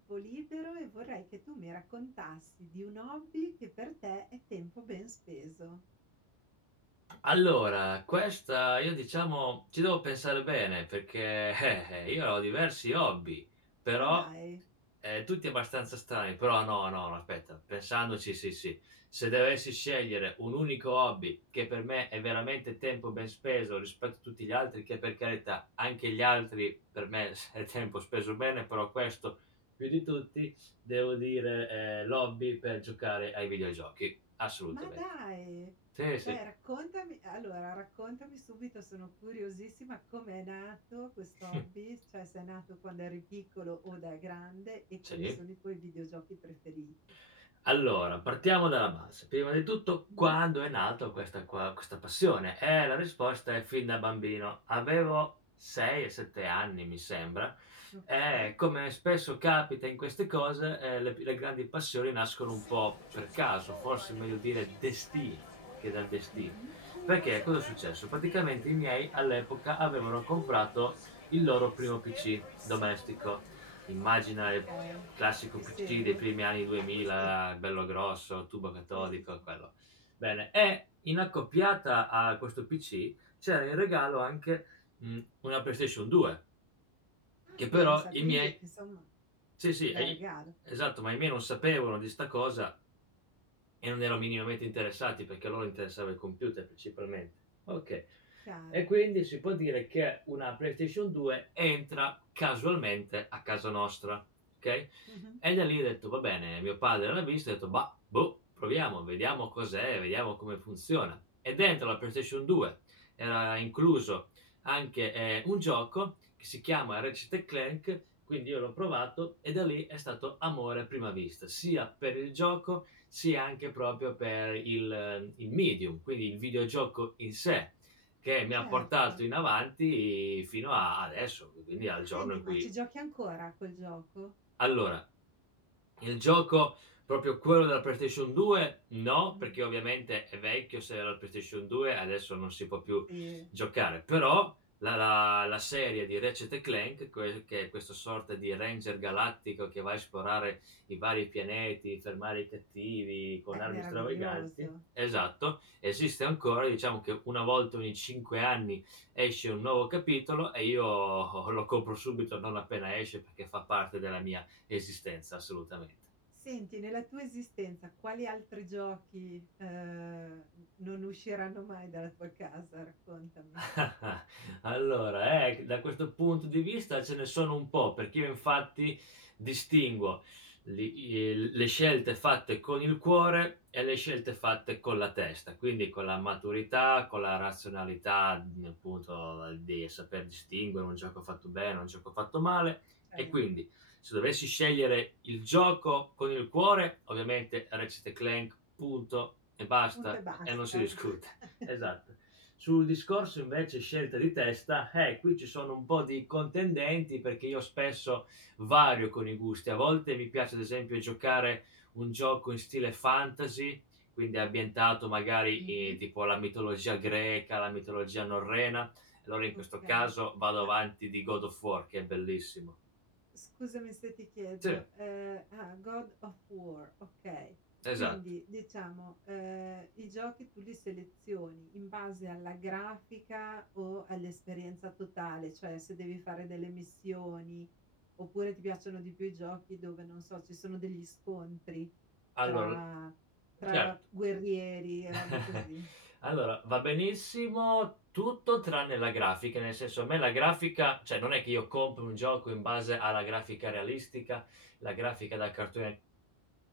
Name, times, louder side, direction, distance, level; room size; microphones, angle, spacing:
voice 1, 0.0-4.2 4.5-5.8 14.0-14.6 34.7-35.7 36.2-44.8 45.1-46.9 50.1-50.3 57.9-58.0 58.3-58.5 66.3-66.7 74.4-75.1 75.8-76.2 77.2-77.3 78.9-79.1 87.5-88.5 88.8-89.1 89.9-90.5 98.5-98.9 105.1-105.4 128.6-129.2 132.1-134.3 139.3-139.6 143.1-143.5 153.5-154.8 166.4-167.8 168.0-173.6 193.1-193.3 199.9-201.2 215.6-216.0 219.5-220.1 220.6-220.7 223.3-226.9 227.2-227.5 228.0-234.9 235.2-237.7 238.2-241.9 242.5-243.1 243.6-245.9, right 2 dB, 10° right, 0.7 m, -43 dB
voice 2, 7.2-13.4 13.9-14.3 15.0-29.3 29.8-34.1 34.4-35.0 35.9-36.3 41.5-41.6 45.0-45.4 47.1-55.3 55.6-65.4 65.8-74.6 75.2-75.6 75.9-79.7 80.2-83.1 83.4-86.4 87.6-88.5 89.6-90.1 90.7-92.7 93.8-97.3 97.7-98.0 98.4-104.2 104.6-105.2 105.4-111.2 111.4-114.2 114.6-116.1 116.4-118.0 118.3-122.8 123.1-127.7 128.2-132.6 134.6-135.0 136.0-144.5 144.8-152.4 152.7-154.7 155.0-165.9 173.5-192.8 193.2-193.6 194.0-198.5 198.8-199.3 199.6-200.1 200.5-201.3 201.7-201.9 202.3-213.8 214.2-219.5 219.9-222.7 224.6-224.8 227.8-228.1 242.4-242.8 243.7-243.9 245.1-245.7 245.9-255.9, equal, 45° right, 0.7 m, -33 dB
sound 1, 62.4-77.1, left 3 dB, 50° left, 0.4 m, -48 dB
2.1 x 2.1 x 3.0 m
omnidirectional pair, 1.1 m